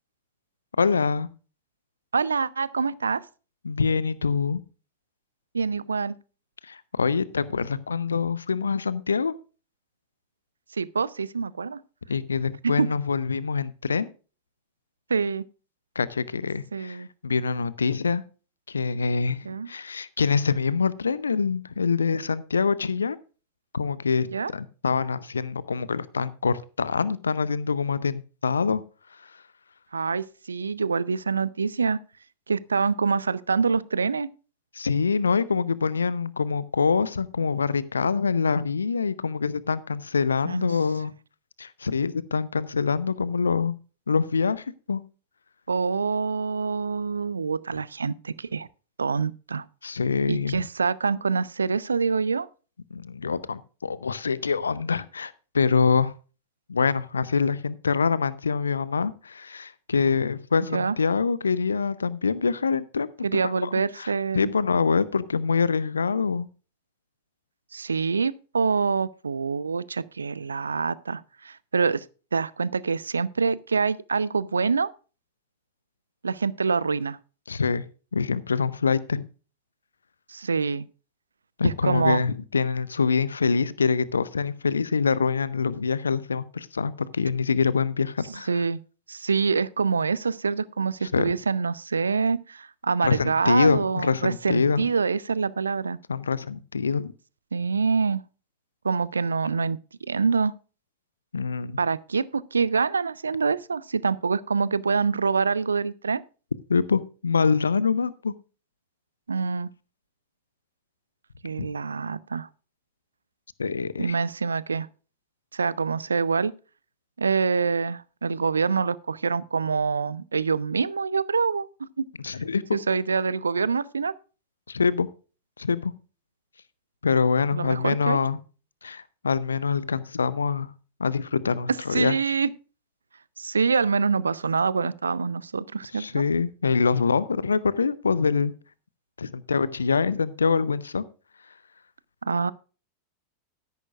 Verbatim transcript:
Hola, Hola, ¿cómo estás? bien, ¿y tú? Bien, igual. Oye, ¿te acuerdas cuando fuimos a Santiago? Sí, pues sí, sí me acuerdo. Y que después nos volvimos en tren. Sí, Caché que sí, vi una noticia que, ya, que en ese mismo tren, el, el de Santiago a Chillán, como que esta- ya. estaban haciendo, como que lo estaban cortando, están haciendo como atentado. Ay, sí, yo igual vi esa noticia que estaban como asaltando los trenes. Sí, ¿no? Y como que ponían como cosas, como barricadas en la vía y como que se están En cancelando. serio. Sí, se están cancelando como los, los viajes, po. Oh, puta, la gente que es tonta. ¿Y Sí, qué sacan con hacer eso, digo yo? yo tampoco sé qué onda, pero bueno, así es la gente rara. Me decía mi mamá que fue a Ya, Santiago, quería también viajar en tren, pues, quería pero no, sí, volverse. pues no va a poder porque es muy arriesgado. Sí, po, pucha, qué lata. Pero es- te das cuenta que siempre que hay algo bueno, la gente lo arruina. Sí, y siempre son flaites. Sí, y Es es como como, que tienen su vida infeliz, quiere que todos sean infelices y le arruinan los viajes a las demás personas porque ellos ni siquiera pueden viajar. sí, sí, es como eso, ¿cierto? Es como si Sí, estuviesen, no sé, resentidos, amargado, resentidos, resentido, esa es la palabra. son resentidos. Sí, como que no, no entiendo. Mm. ¿Para qué? Pues, ¿qué ganan haciendo eso? Si tampoco es como que puedan robar algo del tren. Sí, po, maldad nomás, po. Mm, qué lata. Y Sí. más encima que, sea como sea igual, eh, el gobierno lo escogieron como ellos mismos, yo creo. Sí, Si po, esa idea del gobierno al final, sí, po, sí, po. Pero bueno, lo al mejor que ha hecho. menos, al menos alcanzamos a, a disfrutar nuestro viaje. Sí, sí, al menos no pasó nada cuando estábamos nosotros, ¿cierto? Sí, y los dos recorridos, pues del, de Santiago a Chillán y Santiago al Windsor. Ah,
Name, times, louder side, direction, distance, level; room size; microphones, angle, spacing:
voice 1, 0.8-1.3 3.6-4.6 6.6-9.3 12.1-14.1 16.0-18.2 18.7-19.4 19.7-23.2 23.7-24.3 24.5-28.8 34.7-41.1 41.6-43.7 44.1-45.0 49.8-50.6 52.9-56.1 56.7-63.7 64.0-66.5 77.5-77.8 78.1-79.3 81.6-88.5 91.1-91.3 93.0-94.9 96.1-97.1 101.3-101.8 106.7-108.3 111.6-111.7 113.6-114.1 122.2-122.6 124.7-125.1 125.6-125.9 127.0-128.4 128.8-130.7 131.0-132.3 135.9-138.5 139.2-141.0, left 5 dB, 75° left, 0.6 m, -25 dB
voice 2, 2.1-3.2 5.5-6.2 10.8-11.8 12.8-12.9 15.1-15.4 16.7-17.1 19.4-19.7 24.3-24.5 29.9-32.0 32.5-34.3 40.4-40.7 45.7-48.7 49.0-49.7 50.3-52.5 60.7-61.0 63.2-64.5 67.7-72.0 72.3-74.9 76.2-77.2 80.3-80.9 81.6-82.2 88.3-88.8 89.1-96.0 97.5-98.2 98.8-99.8 100.1-100.5 101.8-106.2 109.3-109.7 111.4-112.5 114.0-114.9 115.5-116.5 117.2-122.1 122.7-124.1 127.5-128.2 131.9-132.5 133.4-136.2 142.3-142.5, right 5 dB, 75° right, 0.5 m, -25 dB
13.0 x 11.0 x 2.4 m
figure-of-eight pair, 90°, 0 cm